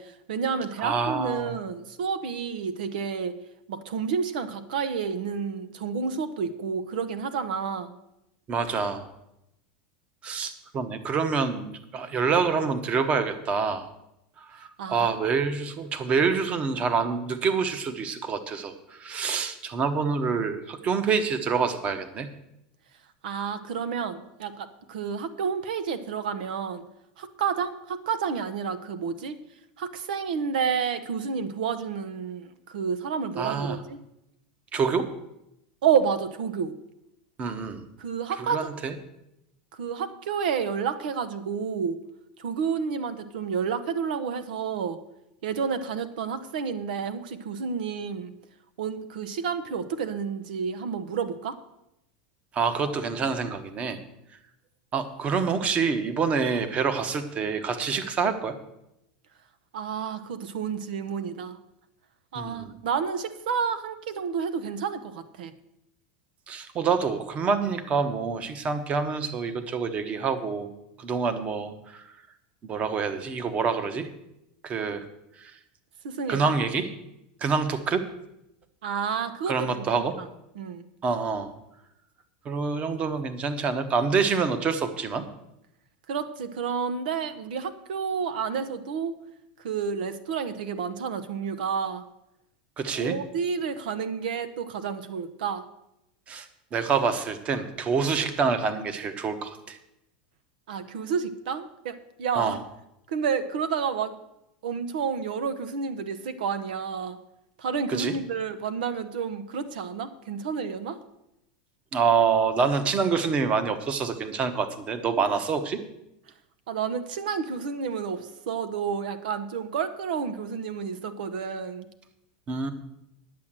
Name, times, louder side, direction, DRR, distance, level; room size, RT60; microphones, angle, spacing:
voice 1, 0.0-3.3 3.7-7.9 14.8-15.1 23.2-26.8 27.2-29.3 29.8-34.0 35.8-36.7 38.0-38.7 39.7-42.0 42.4-45.0 45.4-48.3 48.8-51.5 59.7-61.6 62.3-65.5 76.0-76.5 78.8-80.3 80.6-80.8 86.1-89.2 89.6-92.0 92.9-95.6 100.7-102.6 103.1-104.1 104.6-107.2 107.6-111.0 116.7-121.9, right 6 dB, 85° right, 12 dB, 0.9 m, -30 dB
voice 2, 0.8-1.6 8.5-9.1 10.2-13.9 14.4-22.3 33.4-33.8 34.7-35.1 37.4-37.8 38.4-38.9 52.5-54.0 54.9-58.6 62.3-62.7 66.5-70.7 71.0-72.1 72.6-74.1 74.6-75.1 75.4-75.5 76.3-76.9 77.4-78.0 79.5-80.2 81.0-81.5 82.4-85.3 92.8-93.2 96.3-99.8 102.3-102.6 107.9-108.2 111.9-115.8 122.5-122.7, right 5 dB, 30° right, 10 dB, 1.1 m, -27 dB
10.5 x 7.7 x 7.5 m, 0.85 s
supercardioid pair, 145°, 5 cm